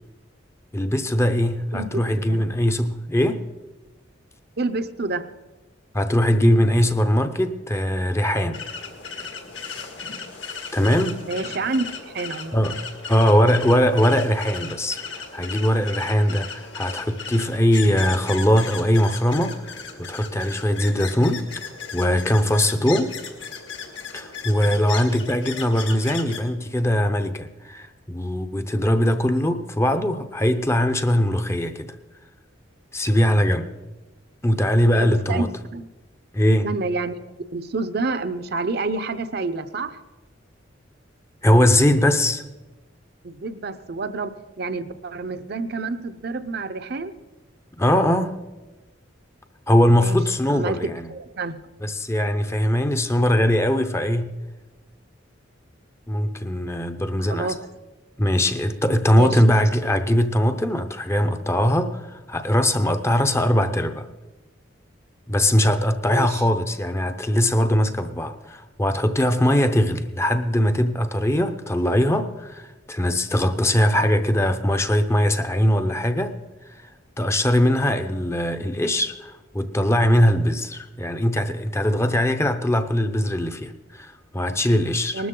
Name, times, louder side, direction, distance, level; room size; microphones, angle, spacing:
voice 1, 0.7-3.4 5.9-8.6 10.7-11.2 12.5-12.8 13.1-15.0 15.3-21.4 21.9-23.1 24.1-32.0 32.9-33.7 34.4-35.5 36.3-36.7 41.4-42.4 47.8-48.4 49.7-51.1 51.8-54.3 56.1-57.5 58.2-64.1 65.3-76.3 77.2-85.2, equal, 15° left, 0.6 m, -21 dB
voice 2, 1.7-2.4 4.6-5.2 11.2-11.9 12.1-12.6 35.0-35.5 35.7-35.9 36.6-37.2 37.5-40.0 43.2-47.1 50.0-50.2 50.5-51.6 57.3-57.6 59.1-59.4 66.1-66.4 85.1-85.3, right 3 dB, 55° right, 0.7 m, -28 dB
sound 1, 8.5-26.4, left 5 dB, 70° left, 1.8 m, -36 dB
19.5 x 13.0 x 3.8 m
head